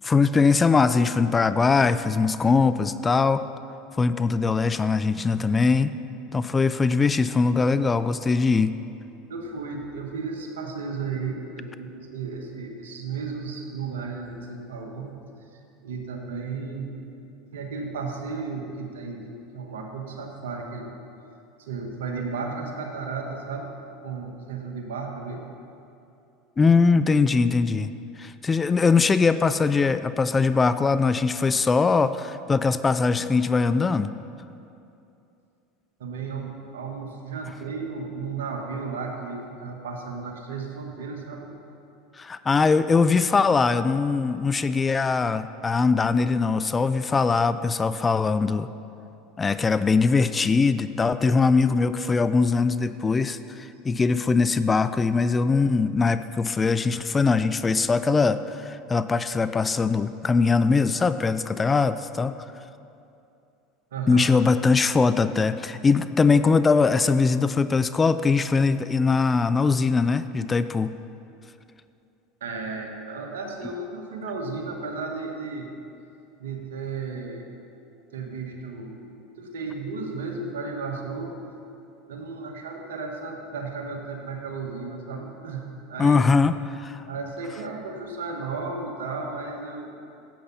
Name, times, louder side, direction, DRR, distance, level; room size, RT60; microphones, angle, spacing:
voice 1, 0.0-3.5 4.0-6.0 6.3-8.7 26.6-27.9 28.2-34.1 42.2-48.7 49.4-62.5 64.1-70.9 86.0-87.0, left 4 dB, 20° left, 13 dB, 0.5 m, -21 dB
voice 2, 9.3-15.1 15.5-17.0 17.5-20.9 21.6-23.7 24.0-25.5 36.0-41.5 63.9-64.3 72.4-75.7 76.4-77.5 78.1-79.0 79.4-81.3 82.1-86.2 87.1-89.9, right 4 dB, 85° right, 2 dB, 1.7 m, -34 dB
13.5 x 8.5 x 5.7 m, 2.7 s
hypercardioid pair, 90°, 0 cm